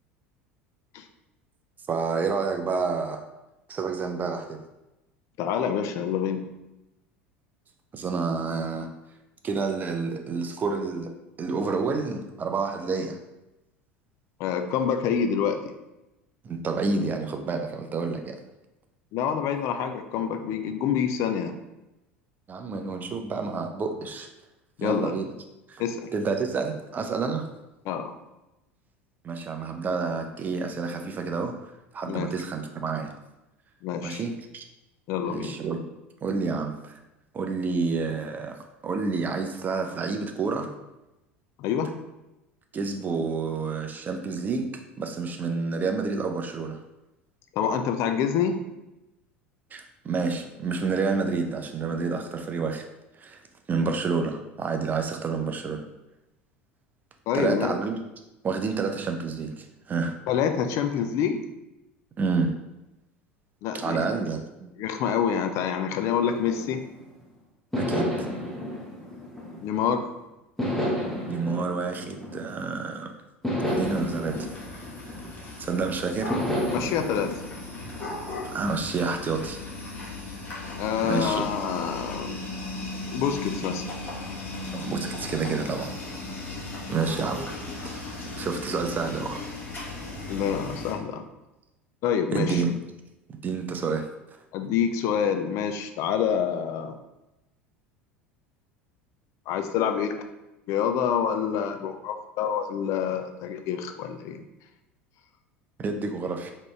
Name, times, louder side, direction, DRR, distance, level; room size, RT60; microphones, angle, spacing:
voice 1, 1.9-3.2 3.7-4.6 7.9-8.9 9.4-11.1 11.4-13.2 16.4-18.4 22.5-24.3 24.8-25.3 25.7-25.8 26.1-27.5 29.2-31.5 31.9-33.1 34.0-34.6 35.2-35.8 36.2-37.0 37.3-38.6 38.8-40.7 42.7-44.7 45.0-46.8 49.7-52.8 53.2-53.4 53.7-55.8 57.3-57.9 58.4-60.2 62.2-62.5 63.7-64.7 67.8-68.3 71.3-73.1 73.8-74.5 75.1-75.2 75.6-76.3 78.4-79.6 81.0-81.4 84.7-85.9 86.9-88.1 88.4-89.4 92.3-92.8 93.4-94.1 105.8-106.5, right 4 dB, 25° right, 5 dB, 0.5 m, -29 dB
voice 2, 5.4-6.5 14.4-15.7 19.1-21.5 24.8-25.1 25.8-26.1 27.9-28.1 32.1-32.3 33.8-34.2 35.1-35.6 41.6-41.9 47.6-48.6 57.3-57.7 60.3-61.4 63.6-64.2 64.8-66.8 69.6-70.1 76.7-77.3 80.8-82.4 83.1-83.9 90.3-91.2 92.0-92.6 94.5-96.9 99.5-100.1 100.7-104.4, left 8 dB, 45° left, 6 dB, 0.4 m, -27 dB
sound 1, 66.0-67.1 67.7-70.0 70.6-72.8 73.4-75.7 76.3-78.5, equal, 5° left, 1.0 m, -32 dB
sound 2, 73.6-90.9, left 2 dB, 30° left, 1.3 m, -37 dB
4.1 x 3.1 x 3.2 m, 0.97 s
figure-of-eight pair, 70°, 7 cm